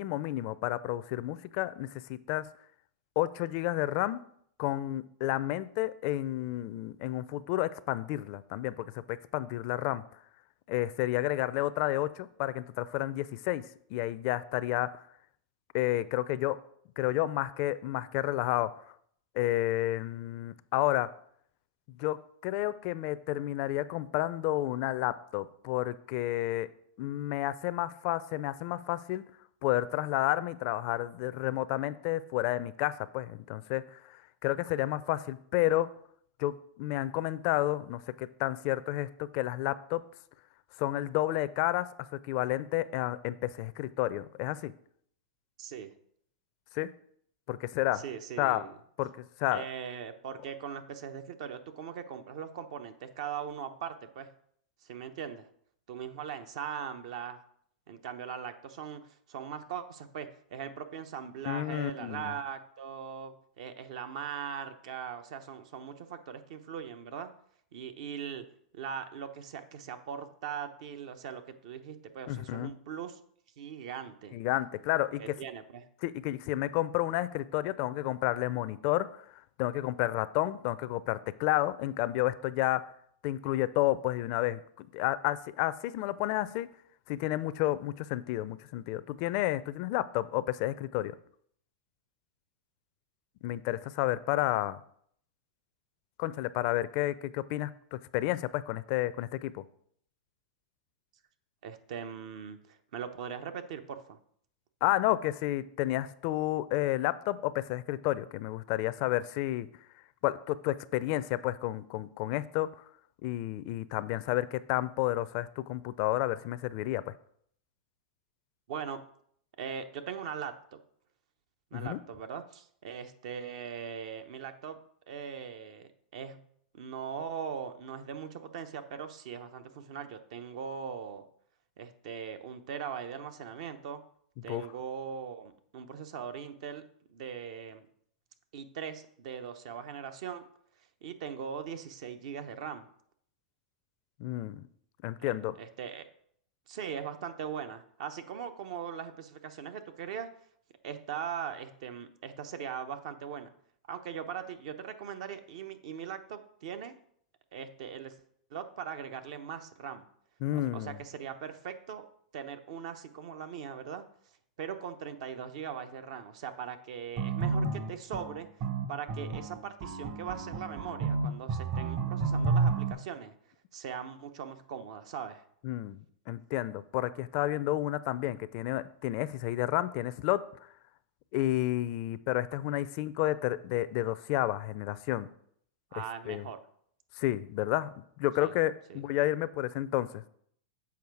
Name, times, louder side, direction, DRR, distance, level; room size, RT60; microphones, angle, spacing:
voice 1, 0.0-2.5 3.2-4.2 4.6-10.0 10.7-13.6 13.9-15.0 15.7-16.6 17.0-18.7 19.4-21.1 21.9-22.2 22.4-26.7 27.0-29.2 29.6-35.9 36.4-40.0 40.8-41.9 42.1-44.7 46.7-46.9 47.5-48.0 48.4-48.6 49.0-49.6 61.5-62.3 72.3-72.7 74.3-75.3 76.0-79.2 79.6-82.8 83.2-86.7 87.1-91.1 93.4-94.8 96.2-99.6 104.8-109.7 110.2-112.7 113.2-117.1 121.7-122.0 134.5-134.7 144.2-144.7 145.0-145.5 160.4-161.0 175.6-180.4 181.3-185.3 186.3-186.5 187.2-187.9 188.2-190.3, left 15 dB, 50° left, 17 dB, 0.4 m, -31 dB
voice 2, 45.6-45.9 47.9-48.7 49.5-54.3 54.8-55.5 55.9-57.4 57.9-59.0 59.3-67.3 67.7-68.4 68.7-73.2 73.6-74.4 75.2-75.9 101.6-104.2 118.7-119.0 119.6-120.5 121.7-124.8 125.1-126.4 126.7-131.2 131.8-134.0 134.4-136.8 137.1-137.9 138.5-140.4 141.0-142.9 145.2-145.3 145.6-146.0 146.7-150.3 150.8-153.5 153.9-157.0 157.5-158.1 158.5-160.0 160.5-162.0 162.3-164.0 164.6-168.5 168.9-173.3 173.7-175.4 185.9-186.6 188.4-188.5 188.9-189.0, right 8 dB, 65° right, 8 dB, 0.8 m, -40 dB
sound 1, 167.2-172.9, right 4 dB, 50° right, 1.1 m, -30 dB
7.1 x 4.7 x 4.7 m, 0.64 s
hypercardioid pair, 115°, 4 cm